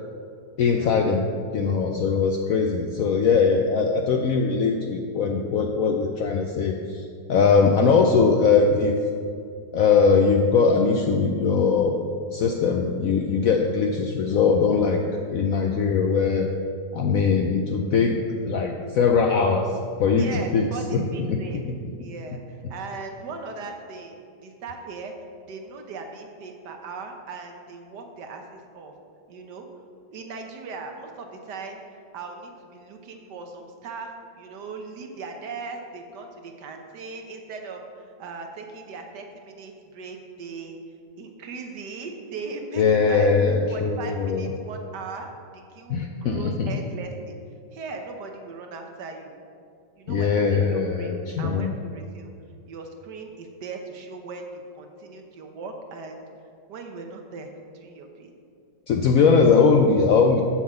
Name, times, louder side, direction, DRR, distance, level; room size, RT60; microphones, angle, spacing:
voice 1, 0.6-1.2 1.5-8.9 9.7-12.0 12.3-15.0 15.3-16.5 16.9-18.2 18.4-21.4 42.8-44.5 45.9-46.8 50.1-51.7 58.9-60.4, left 5 dB, 70° left, 2 dB, 0.8 m, -21 dB
voice 2, 20.1-21.6 22.0-25.1 25.5-28.9 29.3-29.7 30.1-31.8 32.1-34.1 34.4-40.8 41.2-43.3 43.7-45.3 45.5-47.3 47.7-49.3 50.0-51.1 51.4-52.3 52.7-56.2 56.7-58.3, right 4 dB, 70° right, 4 dB, 1.4 m, -38 dB
7.1 x 6.0 x 6.9 m, 2.3 s
omnidirectional pair, 2.0 m